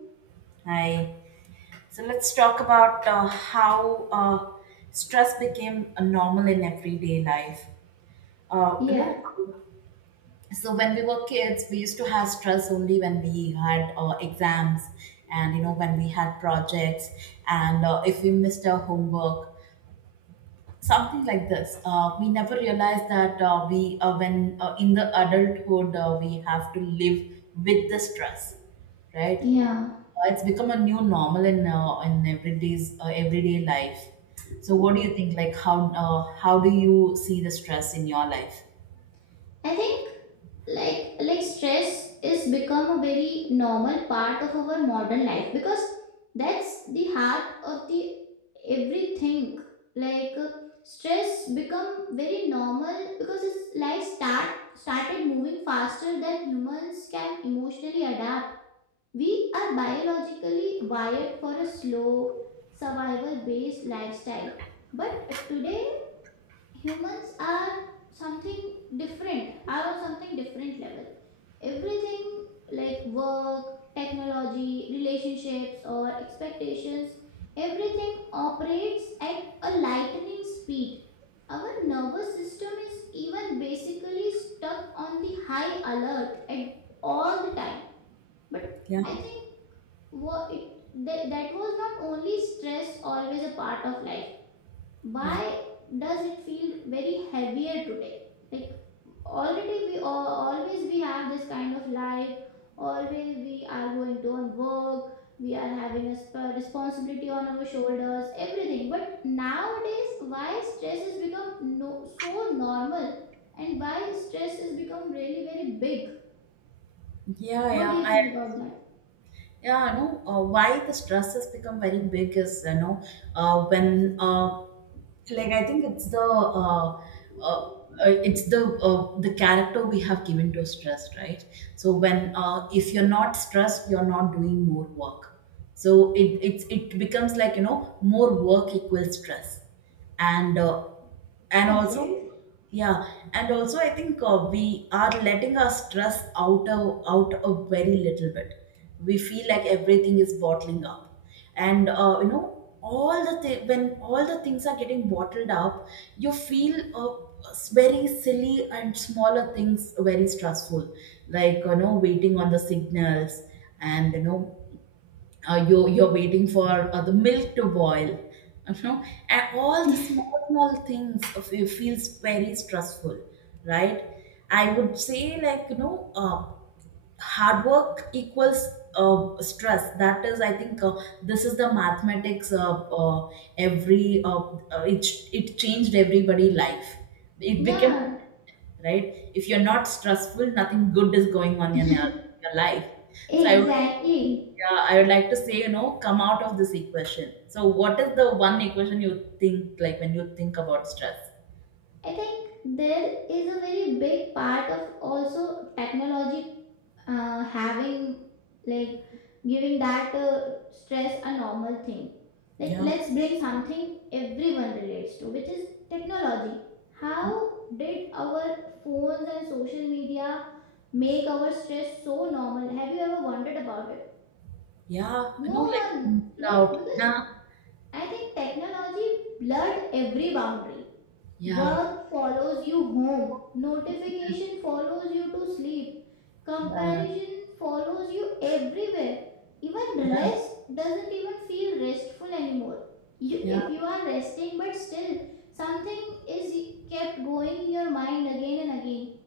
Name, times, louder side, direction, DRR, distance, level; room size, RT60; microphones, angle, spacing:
voice 1, 0.7-1.1 1.7-4.5 4.9-7.6 8.5-9.1 10.5-19.5 20.8-27.3 27.5-28.4 29.1-29.4 30.2-34.0 34.6-38.6 62.4-62.5 65.3-65.4 66.9-67.0 88.9-89.2 95.2-95.4 112.2-112.3 117.3-118.3 119.6-124.6 125.3-135.2 135.8-139.5 140.2-140.9 141.5-142.2 142.7-148.5 149.0-151.0 151.6-152.5 152.8-157.2 157.4-163.4 163.8-164.5 165.4-168.2 168.7-173.2 173.6-174.0 174.5-176.5 177.2-187.0 187.4-187.9 188.8-192.1 192.4-192.9 193.1-193.7 194.6-201.2 212.7-212.9 217.2-217.3 224.9-227.2 231.4-231.8 234.2-234.3 236.6-237.1 240.0-240.3 243.4-243.7, right 10 dB, 80° right, 9 dB, 1.5 m, -24 dB
voice 2, 29.4-30.0 34.5-34.6 39.6-40.0 40.7-45.9 46.3-48.1 48.6-49.5 50.0-50.5 50.8-58.4 59.1-62.3 62.8-64.5 64.9-65.1 65.5-66.0 66.7-67.7 68.1-71.0 71.6-72.4 72.7-73.6 74.0-77.1 77.6-79.4 79.6-80.9 81.5-86.7 87.0-87.8 88.5-88.6 89.0-89.4 90.1-90.6 90.9-94.2 95.0-95.6 95.9-98.1 98.5-98.6 99.3-102.3 102.8-105.0 105.4-113.1 113.6-116.0 117.7-118.7 127.3-127.6 141.7-142.1 169.9-170.1 187.6-188.1 191.7-192.1 193.3-194.4 202.0-202.4 202.6-206.5 207.1-208.2 208.6-212.1 212.6-215.6 215.9-216.6 216.9-218.6 218.8-220.4 220.9-224.0 225.4-227.0 227.9-230.8 231.5-235.9 236.5-239.2 239.6-242.8 243.2-245.2 245.6-249.1, left 3 dB, 50° left, -2 dB, 2.3 m, -29 dB
16.0 x 8.2 x 5.5 m, 0.79 s
omnidirectional pair, 2.1 m